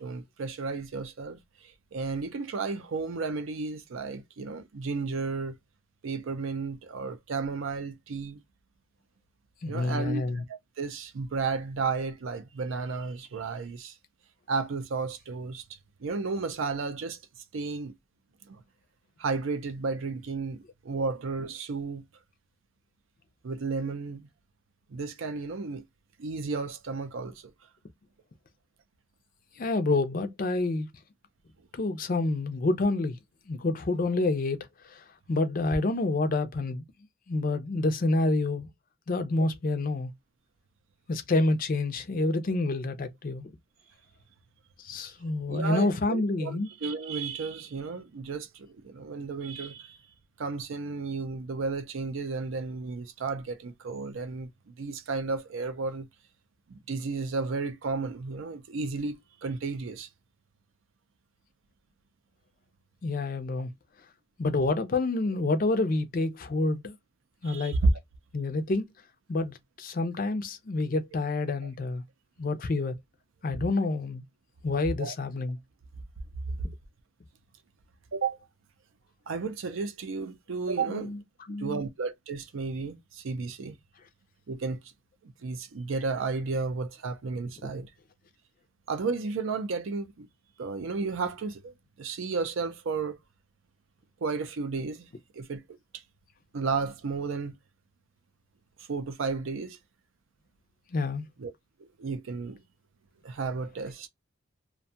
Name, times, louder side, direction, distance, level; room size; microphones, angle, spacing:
voice 1, 0.0-5.5 6.0-8.4 9.7-10.2 10.5-13.9 14.5-15.6 16.0-17.2 17.5-17.9 18.5-18.6 19.2-22.0 23.4-24.3 24.9-25.8 26.2-27.4 45.5-50.0 50.4-56.1 56.7-60.1 67.4-67.9 75.0-75.1 78.1-78.4 79.3-81.1 81.6-83.8 84.5-84.8 85.2-87.9 88.9-90.3 90.6-93.2 94.2-95.1 95.3-95.6 95.9-96.0 96.5-97.5 98.9-99.8 101.4-101.5 102.0-102.6 103.2-104.1, right 4 dB, 70° right, 0.4 m, -33 dB
voice 2, 9.6-10.4 29.6-30.9 31.7-33.2 33.5-34.6 34.8-36.8 37.3-38.7 39.1-40.1 41.1-43.5 44.8-46.7 63.0-63.7 64.4-67.0 67.4-67.8 68.3-68.9 69.3-72.0 72.4-72.9 73.4-74.2 74.6-75.6 80.9-81.2 81.5-81.8 100.9-101.2, left 2 dB, 40° left, 0.4 m, -28 dB
2.5 x 2.2 x 2.6 m
head